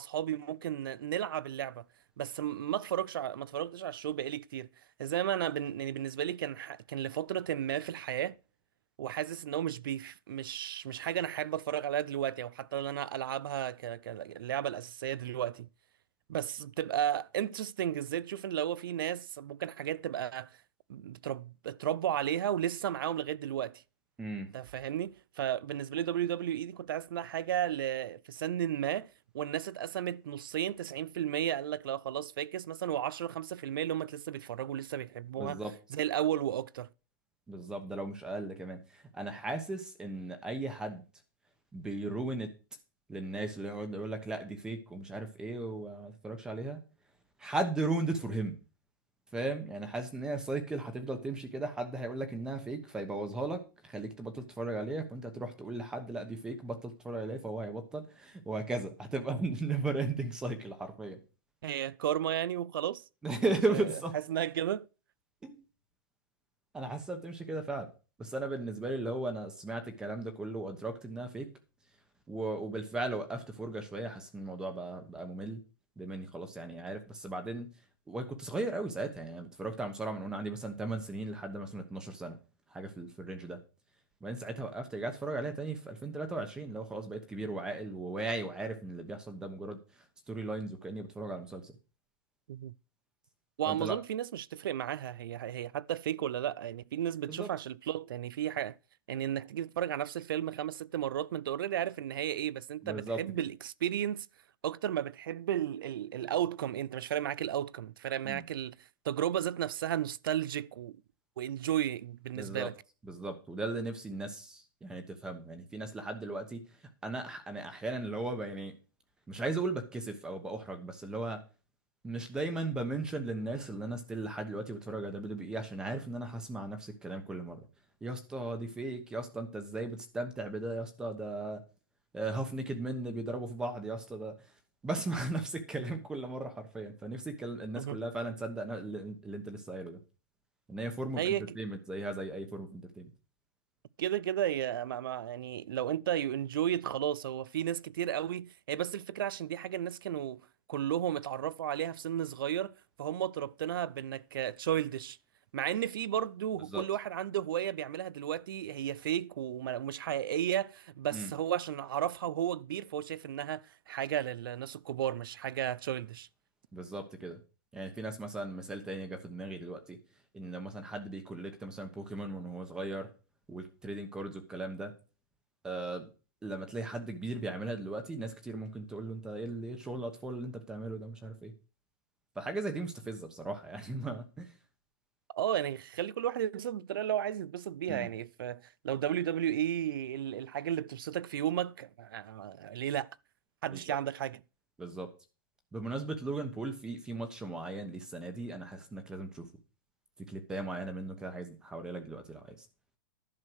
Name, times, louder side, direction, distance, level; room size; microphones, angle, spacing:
voice 1, 0.0-1.8 2.2-4.7 5.0-8.4 9.0-15.7 16.3-20.5 20.9-23.8 24.5-29.1 29.3-35.6 35.9-36.9 61.6-63.0 63.7-63.8 64.3-64.9 92.5-92.7 93.6-98.7 99.1-104.3 104.6-108.8 109.0-111.0 111.4-112.7 137.8-138.0 141.2-141.6 144.0-150.4 150.7-152.7 153.0-155.2 155.5-163.6 163.9-166.3 185.3-193.1 193.6-194.4, right 11 dB, 85° right, 0.5 m, -33 dB
voice 2, 24.2-24.5 35.4-35.7 37.5-41.0 41.7-42.5 43.1-46.8 47.4-48.6 49.3-61.2 63.2-64.1 65.4-65.6 66.7-67.9 68.2-71.5 72.3-75.6 76.0-77.7 78.1-82.4 82.7-83.6 84.2-89.8 90.3-91.7 93.7-94.0 97.3-97.5 102.8-103.2 108.2-108.4 112.4-112.7 113.0-116.6 117.0-118.7 119.3-121.4 122.0-127.6 128.0-131.6 132.1-134.3 134.8-140.0 140.7-143.1 156.7-156.8 161.1-161.3 166.7-167.4 167.7-170.0 170.3-173.1 173.5-174.9 175.6-176.1 176.4-181.5 182.4-184.5 187.9-188.1 193.7-194.0 194.8-195.1 195.7-199.5 200.3-202.7, right 2 dB, 5° right, 1.0 m, -37 dB
11.0 x 6.4 x 6.3 m
supercardioid pair, 180°, 11 cm